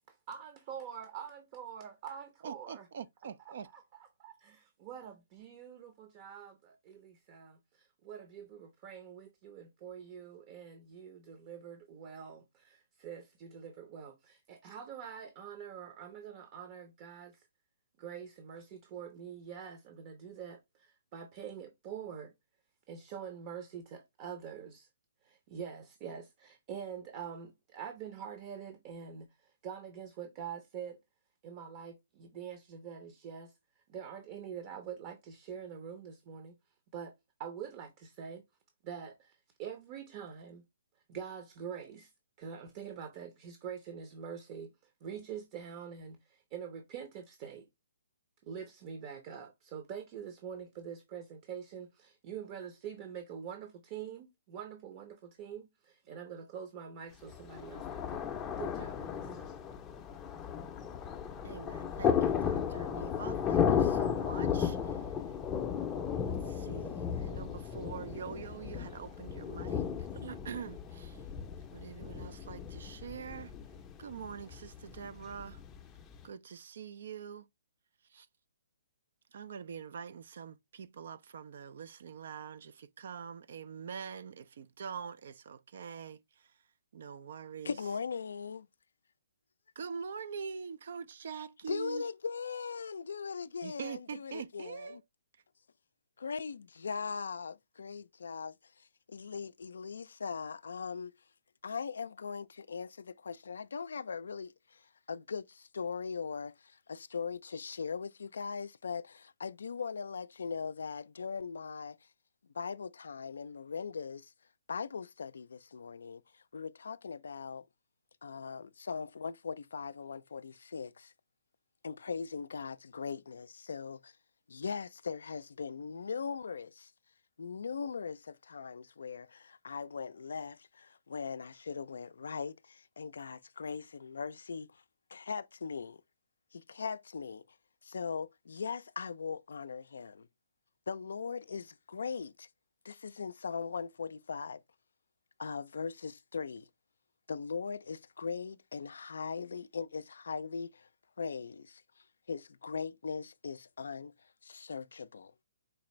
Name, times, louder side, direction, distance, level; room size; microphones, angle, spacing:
voice 1, 0.0-2.9 3.5-17.5 18.0-22.3 22.9-24.9 25.2-31.0 31.4-36.6 36.9-37.1 37.4-38.4 38.8-40.6 41.1-42.1 42.4-47.7 48.4-59.5, right 8 dB, 35° right, 0.7 m, -45 dB
voice 2, 2.4-3.7 61.4-65.0 66.2-69.9 70.1-71.2 71.7-73.5 74.0-75.6 76.2-77.5 78.1-78.3 79.3-86.5 86.9-87.7 89.8-92.0 93.6-95.0, right 6 dB, 60° right, 0.3 m, -44 dB
Thunder, 57.3-76.2, left 8 dB, 15° left, 0.5 m, -35 dB
voice 3, 87.6-88.7 91.7-95.0 96.2-101.1 101.6-112.0 112.5-114.3 114.7-117.7 118.2-121.1 121.8-124.1 124.5-126.9 127.4-134.8 135.1-136.0 136.5-137.4 137.8-140.3 140.9-142.5 142.8-144.6 145.4-146.7 147.3-150.9 151.2-151.8 152.3-154.1 154.4-155.3, left 5 dB, 80° left, 0.3 m, -40 dB
4.5 x 2.5 x 3.0 m
hypercardioid pair, 150°, 0 cm